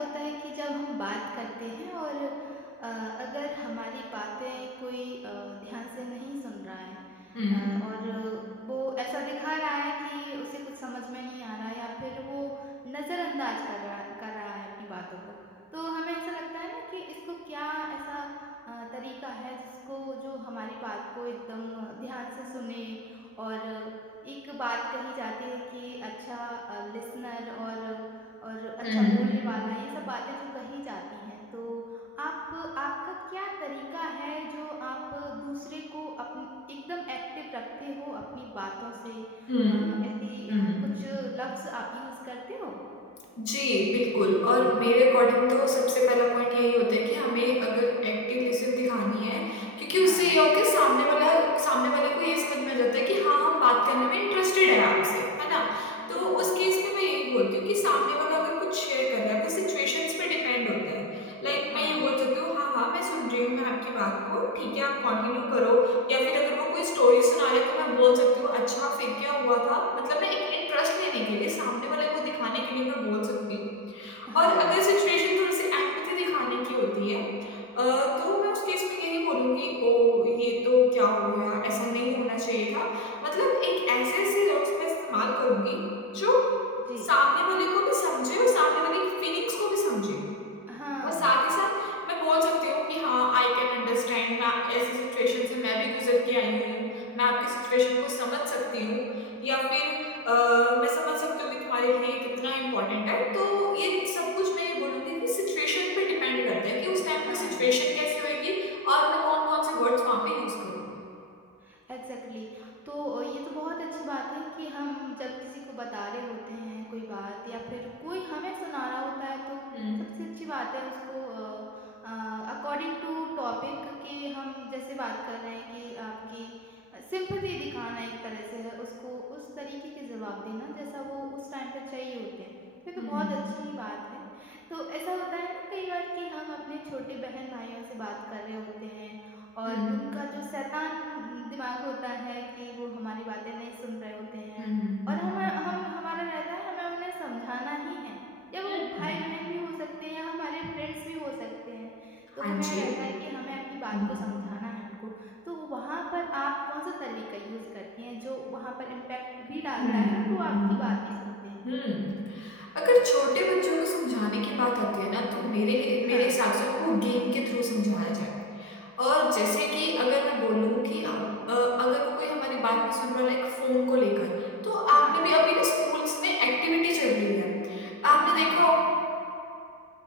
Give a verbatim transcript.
होता है कि जब हम बात करते हैं और अ, अगर हमारी बातें कोई अ, ध्यान से नहीं सुन रहा है अ, हुँ, और वो ऐसा दिखा रहा है कि उसे कुछ समझ में नहीं आ रहा है या फिर वो नज़रअंदाज कर रहा कर रहा है अपनी बातों को। तो हमें ऐसा लगता है ना कि इसको क्या ऐसा अ, तरीका है जिसको जो हमारी बात को एकदम ध्यान से सुने और एक बात कही जाती है कि अच्छा अ, लिसनर और और अच्छा बोलने हुँ। वाला, ये सब बातें जो कही जाती हैं, तो आप आपका क्या तरीका है जो आप दूसरे को अपन एकदम एक्टिव रखते हो अपनी बातों से? अ, हुँ, ऐसी अ, कुछ हुँ। लफ्ज़ आप यूज़ करते हो? जी, बिल्कुल और मेरे अकॉर्डिंग तो सबसे पहला पॉइंट यही होता है कि हमें अगर एक्टिव लिसनिंग दिखानी है, क्योंकि उससे ये हाँ, होगा सामने वाला सामने वाले को ये समझ में आ जाता है कि हाँ, हम बात करने में इंटरेस्टेड है आपसे, है ना? तो उस केस में मैं यही बोलती हूँ कि सामने वाला अगर कुछ शेयर कर रहा है, वो सिचुएशंस पे डिपेंड होता है। लाइक मैं ये हाँ, बोल सकती हूँ, हाँ, हाँ, मैं सुन रही हूँ मैं आपकी बात को, ठीक है, आप कंटिन्यू करो या फिर अगर वो कोई स्टोरी सुना रहे हैं, तो मैं बोल सकती हूँ, अच्छा फिर क्या हुआ था? मतलब मैं एक इंटरेस्ट लेने के लिए, सामने वाले को दिखाने के लिए मैं बोल सकती हूँ। और हाँ, अगर सिचुएशन थोड़ी-सी एम्पैथी दिखाने की होती है अ, तो मैं उस केस में यही बोलूँगी, ओह! ये तो क्या हो गया? ऐसा नहीं होना चाहिए था। मतलब एक ऐसे-ऐसे लफ्ज़ मैं इस्तेमाल करूँगी, जो जी। सामने वाले को भी समझे और सामने वाले की फीलिंग्स को भी समझे। और हाँ, साथ ही साथ मैं बोल सकती हूँ कि हाँ, आई कैन अंडरस्टैंड, मैं ऐसी सिचुएशन से मैं भी गुज़र के आई हूँ, मैं आपकी सिचुएशन को समझ सकती हूँ या फिर अ, मैं समझ सकती हूँ कि तुम्हारे लिए ये कितना इम्पोर्टेंट है। तो ये सब कुछ मैं ये बोलूँगी कि सिचुएशन पे डिपेंड करता है कि उस टाइम पे हाँ। सिचुएशन कैसी होएगी और मैं कौन-कौन से वर्ड्स वहाँ पे यूज़ करूँगी। एग्ज़ैक्टली। तो ये तो बहुत अच्छी बात है कि हम जब किसी को बता रहे होते हैं कोई बात या फिर कोई हमें सुना रहा होता है, तो हुँ, सबसे अच्छी बात है उसको अकॉर्डिंग टू टॉपिक कि हम जैसे बात कर रहे हैं कि आपकी सिंपैथी दिखाना एक तरह से है, उसको उस तरीके के जवाब देना जैसा वो उस टाइम पे चाहिए होते हैं। ये तो बहुत हुँ, अच्छी बात है। तो ऐसा होता है ना कई बार कि हम अपने छोटे बहन भाइयों से बात कर रहे होते हैं और हुँ, उनका जो शैतान दिमाग होता है कि वो हमारी बातें नहीं सुन रहे होते हैं हुँ, और हम हुँ, हम हमारा रहता है हमें उन्हें समझाना ही है, या वो हुँ, भाई-बहन भी हो सकते हैं या हमारे फ्रेंड्स भी हो सकते हैं। तो हाँ हमें जी। रहता है कि हमें अपनी बात को हुँ। समझाना है उनको। तो वहाँ पर आप कौन-सा तरीका यूज़ करती हैं जो वहाँ पर इम्पैक्ट भी डालता है और वो आपकी हुँ, बात भी सुनते हैं? हुँ। अगर छोटे बच्चों को समझाने की बात आती है ना, तो मेरे लिए मेरे हाँ, हिसाब से उनको गेम के थ्रू समझाया जाए। और जैसे कि अगर मैं बोलूँ कि अ अ, अगर वो कोई हमारी बात नहीं सुन रहा, लाइक फ़ोन को लेकर, तो आपने हाँ, भी अभी ना स्कूल्स में एक्टिविटी चल रही है। आपने देखा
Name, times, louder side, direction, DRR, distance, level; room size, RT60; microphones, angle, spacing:
voice 1, 0.0-15.3 15.7-23.9 24.2-28.0 28.4-42.8 50.0-50.4 56.0-56.6 61.7-62.1 74.2-74.8 86.8-87.1 90.7-91.3 107.2-107.7 111.6-119.6 120.2-132.5 132.9-144.7 145.1-148.2 148.5-161.7 166.0-166.4 174.9-175.2 178.1-178.7, equal, 10° right, -3 dB, 0.5 m, -37 dB
voice 2, 7.3-7.7 28.8-29.2 39.5-39.9 40.5-40.8 43.4-73.6 73.9-85.8 86.1-86.4 87.1-90.2 91.0-110.8 119.7-120.0 133.0-133.3 139.7-139.9 144.6-145.4 148.6-149.1 152.4-152.9 153.9-154.2 159.8-160.8 161.6-168.3 168.6-178.7, left 1 dB, 60° left, -1 dB, 1.0 m, -26 dB
8.1 x 3.7 x 5.3 m, 2.5 s
head